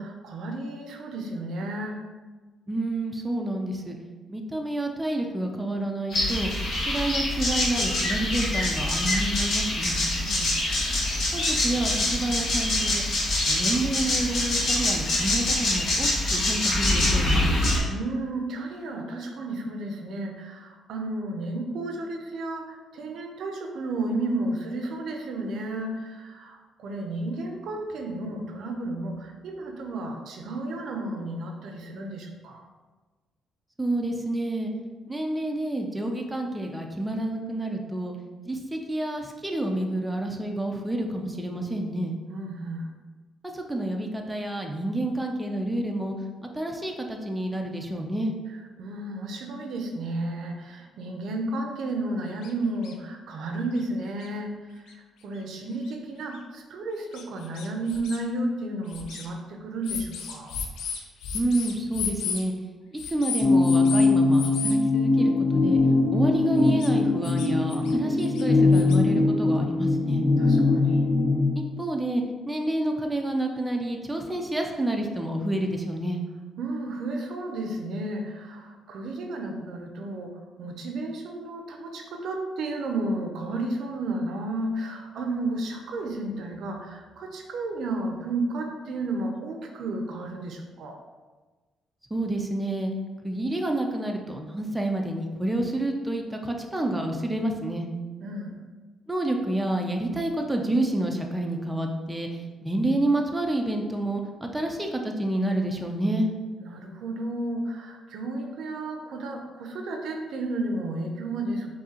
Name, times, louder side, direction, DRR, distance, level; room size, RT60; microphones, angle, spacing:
voice 1, 0.0-2.0 9.8-10.6 17.9-32.6 42.3-42.9 48.5-60.5 70.4-71.0 76.6-91.0 98.2-98.6 106.6-111.7, right 2 dB, 70° right, 3 dB, 0.5 m, -32 dB
voice 2, 2.7-4.0 4.3-6.5 6.9-10.0 11.3-13.0 13.5-17.5 33.8-34.7 35.1-38.1 38.5-42.1 43.5-46.1 46.5-48.3 61.3-62.5 62.9-65.8 66.1-70.2 71.6-76.2 92.1-92.9 93.2-97.9 99.1-102.3 102.6-106.3, right 1 dB, 10° right, 2 dB, 0.4 m, -29 dB
sound 1, 6.1-17.8, left 1 dB, 60° left, 1.2 m, -25 dB
sound 2, 52.4-52.5 52.8-52.9 53.8-53.9 54.2-54.3 54.9-55.0 55.9-56.0 56.3-56.4 57.1-58.2 58.9-59.3 59.8-62.4 63.0-64.1 64.3-64.8 66.6-66.9 67.2-67.9 68.2-69.0, left 6 dB, 90° left, 0.4 m, -34 dB
sound 3, 63.4-71.6, left 3 dB, 30° left, 0.6 m, -21 dB
4.7 x 2.7 x 2.8 m, 1.3 s
cardioid pair, 105°, 0 cm